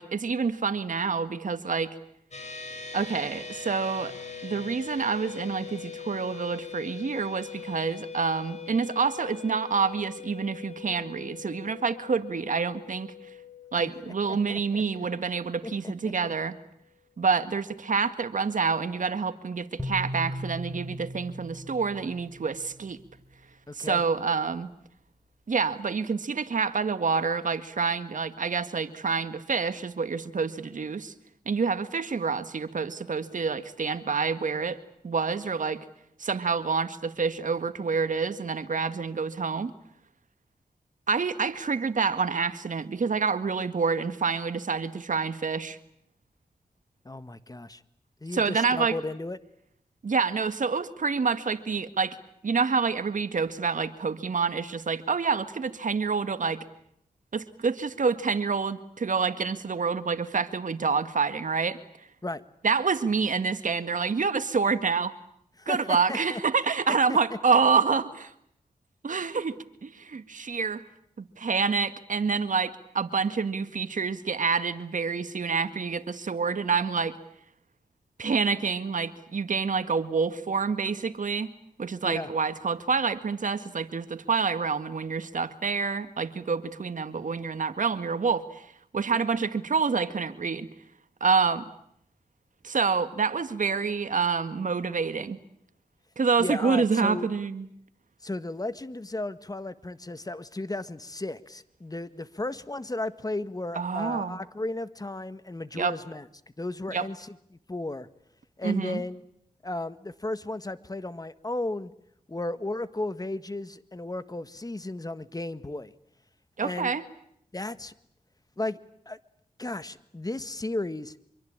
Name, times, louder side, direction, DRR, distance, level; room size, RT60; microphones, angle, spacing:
voice 1, 0.0-2.0 2.9-4.1 4.4-13.1 13.7-16.6 17.2-23.0 23.7-24.7 25.5-31.1 31.5-34.8 35.0-35.9 36.2-39.7 41.1-45.8 48.3-49.0 50.0-52.2 52.4-56.6 57.3-61.8 62.6-65.1 65.7-68.3 69.0-70.8 71.2-77.2 78.2-81.5 81.8-88.7 88.9-90.7 91.2-91.6 92.6-95.4 96.2-97.7 103.8-104.4 105.7-106.0 106.9-107.1 108.6-109.0 116.6-117.0, right 5 dB, 60° right, 11 dB, 1.9 m, -27 dB
sound 1, 2.3-15.9, left 6 dB, 50° left, 6.8 m, -42 dB
voice 2, 13.8-15.1 15.6-15.9 16.2-16.3 23.7-24.0 47.1-47.8 48.2-49.4 62.2-62.4 65.6-66.4 67.1-67.2 82.0-82.3 96.4-97.3 98.2-106.3 106.6-108.1 108.6-109.2 109.6-111.9 112.3-115.9 116.6-116.9 117.5-117.9 118.6-118.8 119.1-119.2 119.6-121.2, left 2 dB, 25° left, 14 dB, 1.6 m, -34 dB
sound 2, 19.8-23.1, equal, ahead, 5.7 m, -37 dB
26.0 x 23.5 x 8.9 m, 0.71 s
cardioid pair, 45°, 15 cm